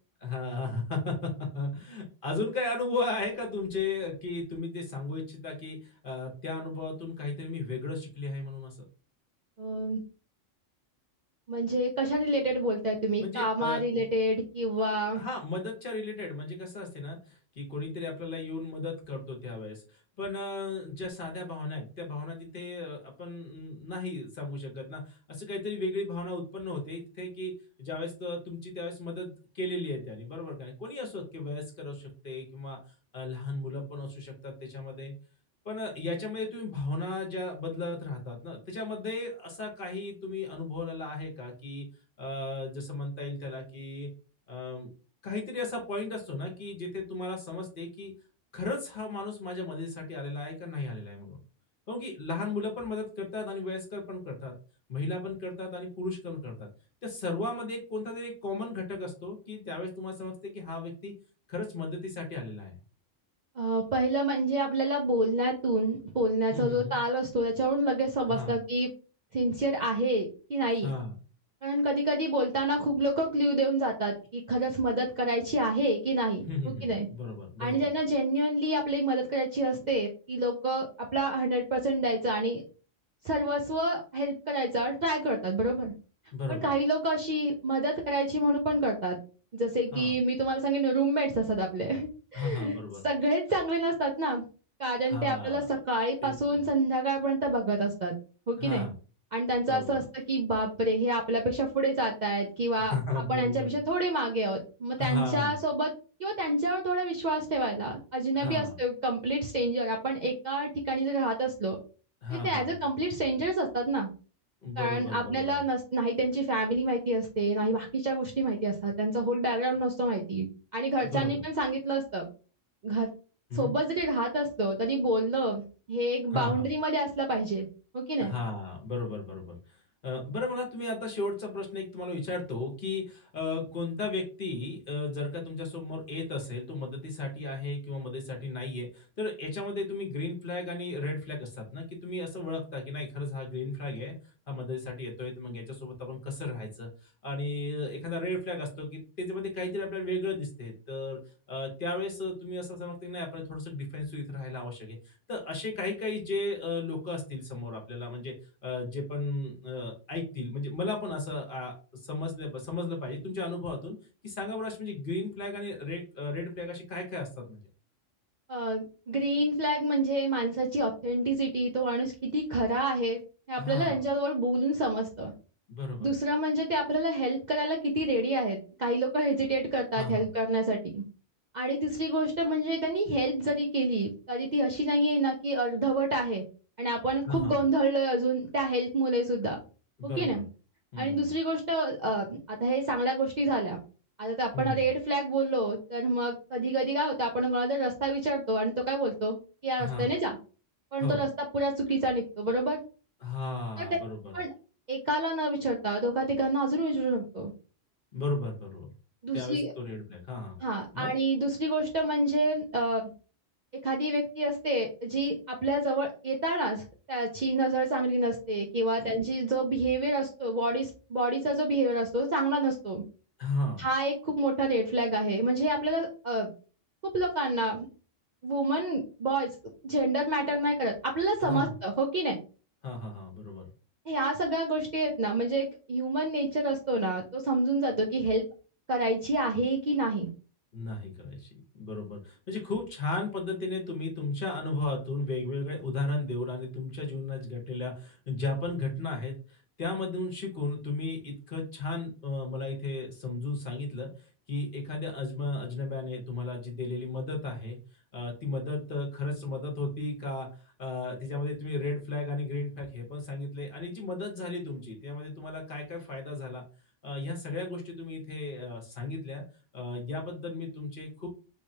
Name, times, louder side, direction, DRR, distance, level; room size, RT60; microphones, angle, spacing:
voice 1, 0.2-8.8 13.2-14.0 15.1-19.8 20.2-27.5 27.8-32.8 33.1-35.1 35.6-41.8 42.2-44.1 44.5-44.9 45.2-48.1 48.5-51.4 51.9-54.6 54.9-56.7 57.0-61.1 61.5-62.8 66.5-67.0 68.3-68.6 70.8-71.1 76.5-77.9 86.3-86.7 89.9-90.2 92.3-93.1 95.1-95.6 96.2-96.6 98.6-98.9 99.7-100.0 102.8-103.8 105.0-105.6 108.3-108.8 112.2-112.7 114.6-115.6 121.0-121.4 123.5-123.7 126.3-126.7 128.2-129.5 130.0-144.1 144.5-151.2 151.5-158.3 158.6-164.0 164.2-167.6 173.6-174.0 175.7-176.1 180.0-180.3 187.3-187.6 190.0-190.4 190.9-191.3 194.5-194.9 199.8-200.1 201.0-201.2 203.2-204.4 208.1-208.9 209.3-210.6 210.9-211.1 219.1-219.2 223.4-223.8 231.4-231.7 232.8-233.7 240.7-241.5 241.7-249.4 249.8-254.1 254.5-257.8 258.1-260.5 260.8-266.6 267.0-269.4 269.7-271.3, left 3 dB, 45° left, 1 dB, 1.0 m, -35 dB
voice 2, 9.6-10.0 11.5-15.2 63.6-68.9 69.3-70.9 71.6-77.1 77.6-82.6 83.2-85.9 86.5-89.2 89.5-92.8 93.0-94.4 94.8-98.1 98.5-98.9 99.3-103.0 103.3-105.9 106.2-111.8 112.3-114.1 114.8-120.5 120.7-122.2 122.8-123.1 123.5-125.6 125.9-127.7 127.9-128.3 168.5-173.2 173.5-175.3 176.0-181.0 181.5-186.4 186.8-189.6 190.0-190.4 191.0-193.8 194.2-199.4 199.6-200.4 200.9-202.8 203.8-203.9 204.3-204.5 204.9-207.5 209.2-209.7 210.6-213.1 213.8-223.0 223.8-226.5 227.0-227.9 228.4-229.6 229.8-232.4 234.1-238.5 238.9-240.3, right 1 dB, 55° right, 0 dB, 0.5 m, -28 dB
3.3 x 3.1 x 2.7 m, 0.36 s
omnidirectional pair, 1.3 m